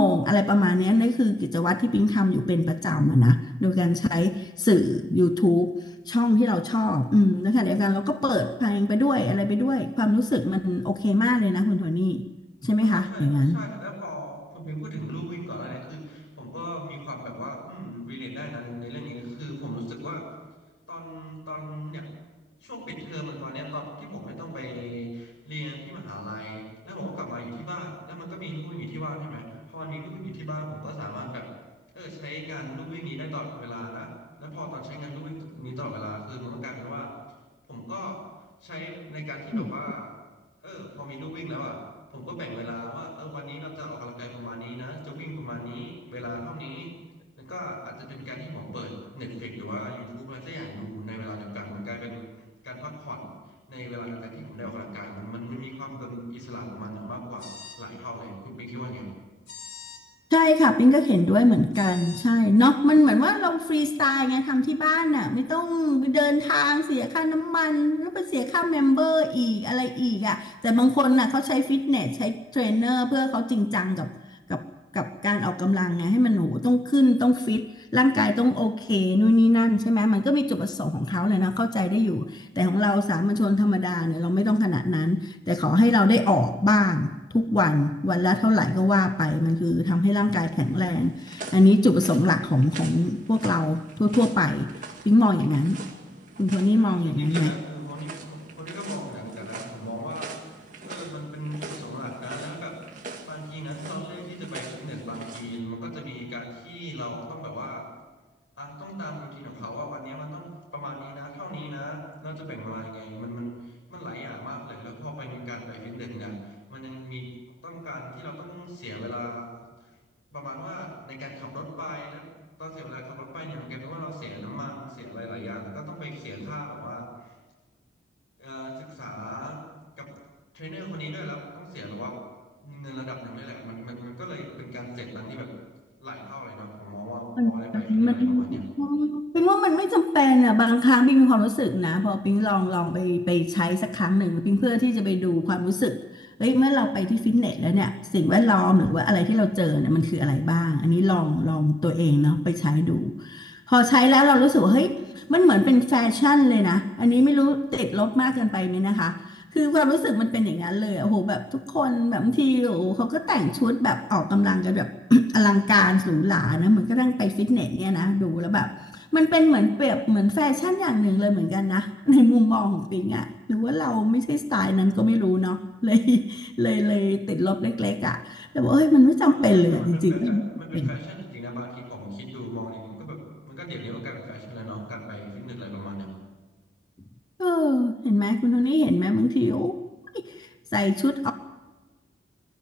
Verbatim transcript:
งอะไรประมาณนี้นี่คือกิจวัตรที่ปิ๊งทำอยู่เป็นประจำอะนะโดยการใช้สื่อ YouTube ช่องที่เราชอบอืมนะคะเดียวกันเราก็เปิดเพลงไปด้วยอะไรไปด้วยความรู้สึกมันโอเคมากเลยนะคุณโทนี่ใช่ไหมคะใช่อย่างนั้นใช่แล้วพอคุณพิงพูดถึงลู่วิ่งก่อนแล้วเนี่ยคือผมก็มีความแบบว่าอืมรีเลทได้นะในในเรื่องนี้คือผมรู้สึกว่าตอนตอนเนี่ยช่วงปิดเทอมมันตอนเนี้ยตอนที่ผมไม่ต้องไปเรียนที่มหาลัยแล้วผมก็กลับมาอยู่ที่บ้านแล้วมันก็มีลู่วิ่งอยู่ที่บ้านใช่ไหมพอมันมีลู่วิ่งอยู่ที่บ้านผมก็สามารถแบบเออใช้งานลู่วิ่งนี้ได้ตลอดเวลานะแล้วพอตอนใช้งานลู่วิ่งนี้ตลอดเวลาคือมันก็กลายเป็นว่าผมก็ใช้ในการที่แบบว่าเออพอมีลู่วิ่งแล้วอ่ะผมก็แบ่งเวลาว่าเออวันนี้เราจะออกกำลังกายประมาณนี้นะจะวิ่งประมาณนี้เวลาเท่านี้แล้วก็อาจจะเป็นการที่ผมเปิด Netflix หรือว่า YouTube อะไรสักอย่างดูในเวลาเดียวกันมันกลายเป็นการพักผ่อนในเวลาเดียวกันที่ผมได้ออกกำลังกายมันมันมีความเป็นอิสระของมันมากกว่าหลายเท่าเลยคุณปิ๊กคิดว่าไงใช่ค่ะปิงก็เห็นด้วยเหมือนกันใช่เนาะมันเหมือนว่าเราฟรีสไตล์ไงทำที่บ้านน่ะไม่ต้องไปเดินทางเสียค่าน้ำมันแล้วไปเสียค่าเมมเบอร์อีกอะไรอีกอ่ะแต่บางคนน่ะเขาใช้ฟิตเนสใช้เทรนเนอร์เพื่อเขาจริงจังกับกับกับการออกกำลังไงให้มันหนูต้องขึ้นต้องฟิตร่างกายต้องโอเคนู่นนี่นั่นใช่ไหมมันก็มีจุดประสงค์ของเขาเลยนะเข้าใจได้อยู่แต่ของเราสามัญชนธรรมดาเนี่ยเราไม่ต้องขนาดนั้นแต่ขอให้เราได้ออกบ้างทุกวันวันละเท่าไหร่ก็ว่าไปมันคือทำให้ร่างกายแข็งแรงอันนี้จุดประสงค์หลักของของพวกเราทั่วๆไปปิ๊งมองอย่างนั้นคุณโทนี่มองอย่างนั้นไหมคนนี้คนนี้ก็มองอย่างนั้นนะผมมองว่าเออมันเป็นจุดประสงค์หลักนะแล้วแบบบางทีนะตอนแรกที่จะไปฟิตเนสบางทีมันก็จะมีการที่เราต้องแบบว่าอ่ะต้องตามรูทีนของเขาว่าวันนี้มันต้องประมาณนี้นะเท่านี้นะเราจะแบ่งเวลายังไงมันมันมันหลายอย่างมากเลยแล้วพอไปมีการไปฟิตเนสเนี่ยมันยังมีต้องการที่เราต้องเสียเวลาประมาณว่าในการขับรถไปนะตอนเสียเวลาขับรถไปเนี่ยมันกลายเป็นว่าเราเสียน้ำมันเสียอะไรหลายอย่างแล้วก็ต้องไปเสียค่าแบบว่าศึกษากับเทรนเนอร์คนนี้ด้วยแล้วต้องเสียหรือว่าเงินระดับหนึ่งด้วยแหละมันมันมันก็เลยเป็นการเสียตังค์ที่แบบหลายเท่าเลยเนาะผมมองว่าพอได้ไปฟิตเนสประมาณนี้ปิงว่ามันไม่จำเป็นอ่ะบางครั้งปิงมีความรู้สึกนะพอปิงลองลองไปไปใช้สักครั้งหนึ่งปิงเพื่อที่จะไปดูความรู้สึกเฮ้ยเมื่อเราไปที่ฟิตเนสแล้วเนี่ยสิ่งแวดล้อมหรือว่าอะไรที่เราเจอเนี่ยมันคืออะไรบ้างอันนี้ลองลองตัวเองเนาะไปใช้ดูพอใช้แล้วเรารู้สึกว่าเฮ้ยมันเหมือนเป็นแฟชั่นเลยนะอันนี้ไม่รู้ติดลบมากเกินไปไหมนะคะคือความรู้สึกมันเป็นอย่างนั้นเลยโอ้โหแบบทุกคนแบบบางทีโอ้เขาก็แต่งชุดแบบออกกำลังกันแบบ อลังการหรูหรานะเหมือนก็ตั้งไปฟิตเนสเนี่ยนะดูแล้วแบบมันเป็นเหมือนเปรียบเหมือนแฟชั่นอย่างหนึ่งเลยเหมือนกันนะในมุมมองของปิงอะหรือว่าเราไม่ใช่สไตล์นั้นก็ไม่รู้เนาะเลยเลยเลยติดลบเล็กๆอะแต่ว่าเฮ้ยมันไม่จำเป็นเลยจริงๆมันเป็นแฟชั่นจริงๆนะบางทีผมคิดดูมองนี่มันก็แบบมันก็เดี๋ยวนี้มันกลายเป็นแฟชั่นแล้วเนาะการไปฟิตเนสอะไรประมาณนี้เออเห็นไหมคุณโทนี่เห็นไหมบางทีโอ้ใส่ชุดออก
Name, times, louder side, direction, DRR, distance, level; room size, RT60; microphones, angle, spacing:
voice 1, 0.0-5.8 6.1-12.2 12.6-13.6 39.5-39.6 60.3-74.1 74.5-74.6 74.9-77.7 77.9-94.7 95.0-95.8 96.4-97.5 137.4-180.4 180.7-180.9 187.4-189.8 190.3-191.3, left 1 dB, 20° left, 10 dB, 0.6 m, -22 dB
voice 2, 12.8-20.3 20.9-22.1 22.6-31.5 31.9-34.1 34.4-37.1 37.7-38.2 38.6-40.1 40.6-41.8 42.1-46.9 47.4-53.4 53.7-59.1 96.7-100.6 100.8-102.8 103.2-107.9 108.6-117.3 117.6-119.7 120.3-122.3 122.6-127.3 128.4-129.6 130.0-130.1 130.5-132.2 132.6-135.5 136.0-138.6 179.2-186.1, equal, 85° left, 2 dB, 7.6 m, -37 dB
sound 1, 57.4-57.8 59.5-60.0 61.7-62.3, left 6 dB, 65° left, 4.7 m, -42 dB
sound 2, 90.5-105.6, right 3 dB, 45° right, 2.3 m, -42 dB
21.5 x 15.0 x 9.1 m, 1.2 s
head